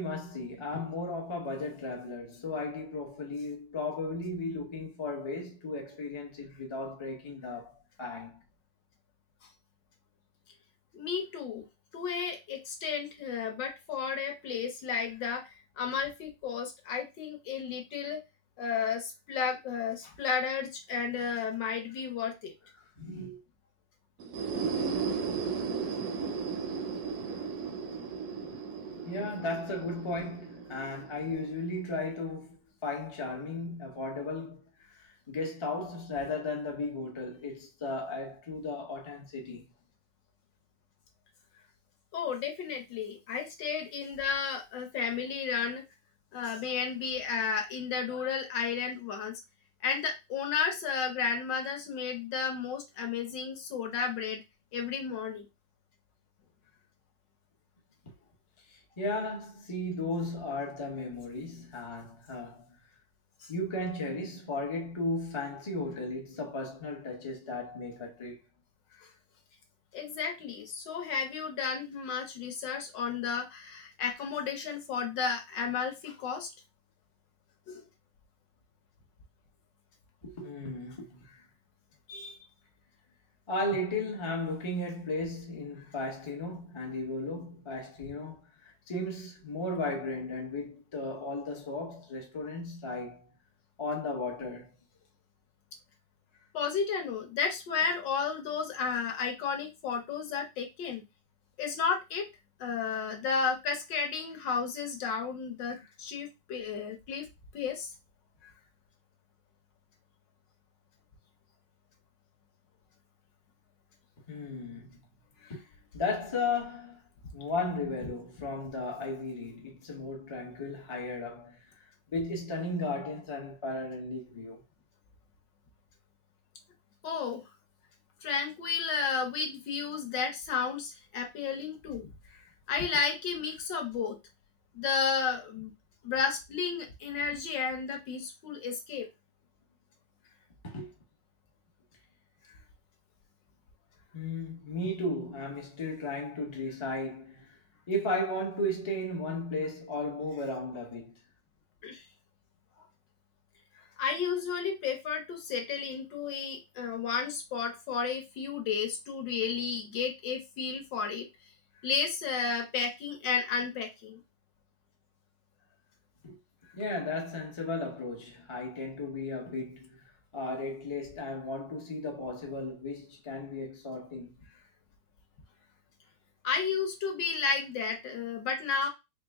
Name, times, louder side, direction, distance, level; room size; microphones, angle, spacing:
voice 1, 0.0-8.4 22.8-23.4 28.4-28.6 29.0-32.5 32.8-34.6 34.9-39.6 58.7-62.7 63.5-68.4 80.2-81.2 83.5-93.3 93.8-94.7 114.3-114.9 115.5-115.6 115.9-117.0 117.3-121.6 122.1-124.6 140.6-140.9 144.1-147.6 147.9-151.2 166.2-166.4 166.7-170.0 170.3-174.3, left 2 dB, 40° left, 0.4 m, -35 dB
voice 2, 10.9-11.7 11.9-15.5 15.8-18.2 18.6-22.5 42.1-45.8 46.3-49.4 49.8-54.4 54.7-55.4 68.9-69.1 69.9-76.5 77.7-77.8 82.1-82.4 96.5-101.0 101.6-102.3 102.6-107.3 107.5-107.9 108.4-108.5 115.4-115.5 127.0-127.4 128.2-134.2 134.7-135.7 136.0-139.1 151.8-152.0 154.0-161.3 161.8-164.2 176.4-178.9, left 6 dB, 65° left, 1.5 m, -32 dB
sound 1, 24.2-31.8, right 5 dB, 70° right, 0.9 m, -35 dB
4.7 x 2.1 x 3.4 m
omnidirectional pair, 2.2 m